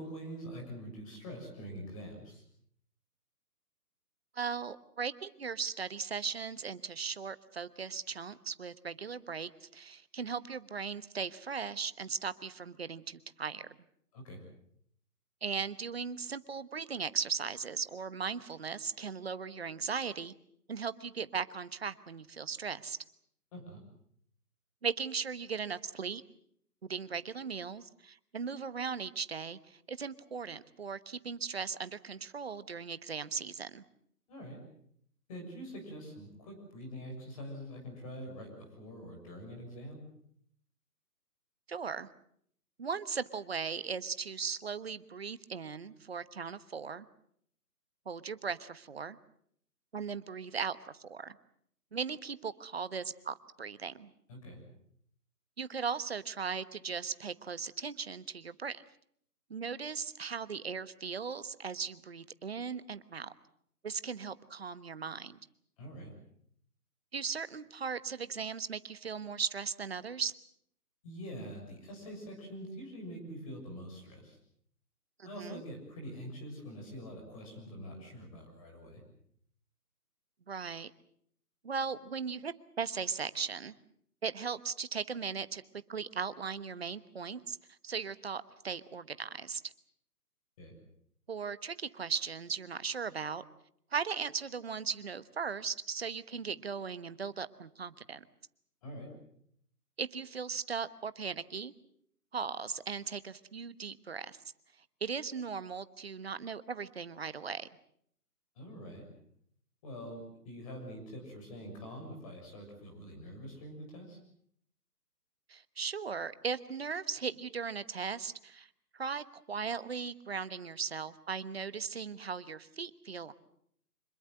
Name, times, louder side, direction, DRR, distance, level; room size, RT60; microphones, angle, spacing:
voice 1, 0.0-2.4 14.1-14.4 23.5-23.8 34.3-34.6 35.3-40.0 54.3-54.6 65.8-66.1 71.0-74.4 75.2-79.0 90.6-90.7 98.8-99.1 108.6-109.1 109.8-114.2, equal, 20° left, 2 dB, 6.9 m, -45 dB
voice 2, 4.3-13.7 15.4-20.3 20.7-23.0 24.8-26.2 26.8-33.8 41.7-42.1 42.8-47.1 48.1-49.2 49.9-51.4 51.9-54.1 55.6-58.8 59.5-63.3 63.8-65.4 67.1-70.3 75.2-75.6 80.5-80.9 81.6-83.7 84.2-85.6 85.9-87.6 87.8-89.7 91.3-93.4 93.9-98.2 100.0-101.7 102.3-104.4 105.0-107.7 115.5-118.7 118.9-123.3, right 6 dB, 40° right, 15 dB, 1.1 m, -38 dB
26.0 x 21.0 x 7.8 m, 0.67 s
hypercardioid pair, 170°, 47 cm